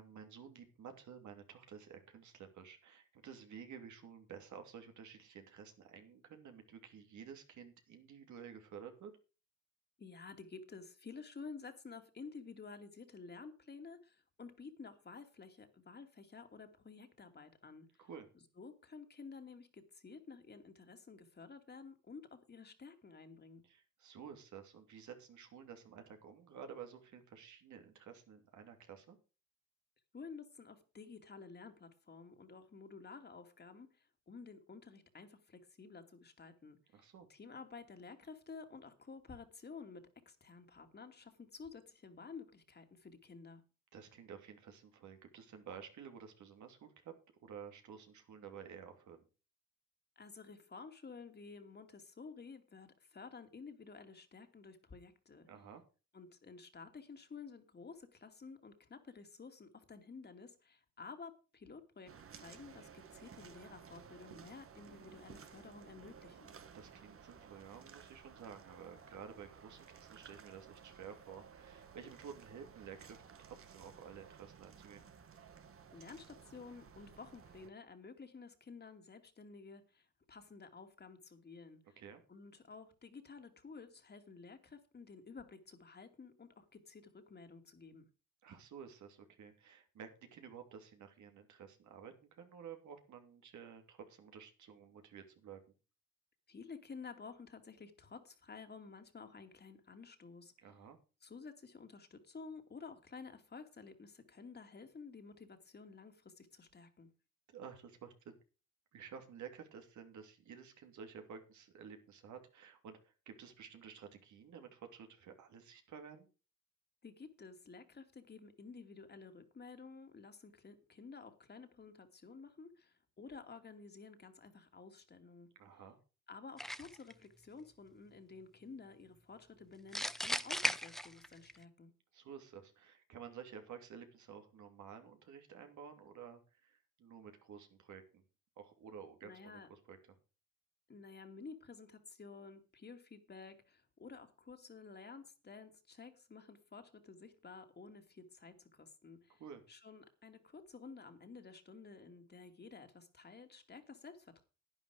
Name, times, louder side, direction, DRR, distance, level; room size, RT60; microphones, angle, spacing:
voice 1, 0.0-9.1 18.0-18.3 23.6-29.2 36.9-37.3 43.9-49.2 55.5-55.8 66.7-75.0 82.0-82.2 88.4-95.6 100.6-101.0 107.5-108.3 108.9-116.3 125.5-126.0 132.1-138.2 138.6-140.2 149.3-149.6, right 7 dB, 70° right, 6 dB, 2.9 m, -52 dB
voice 2, 10.0-18.1 18.6-23.6 30.1-43.6 50.2-55.5 56.1-66.5 75.9-82.0 82.3-88.1 96.5-100.5 101.2-107.1 117.0-125.5 126.3-131.9 139.2-139.7 140.9-149.4 149.7-154.5, left 4 dB, 35° left, 7 dB, 2.5 m, -53 dB
sound 1, 62.1-77.7, right 6 dB, 45° right, 1.6 m, -57 dB
sound 2, 126.6-127.1 129.9-131.5, equal, ahead, 0.6 m, -36 dB
11.0 x 10.0 x 5.0 m, 0.32 s
cardioid pair, 90°, 30 cm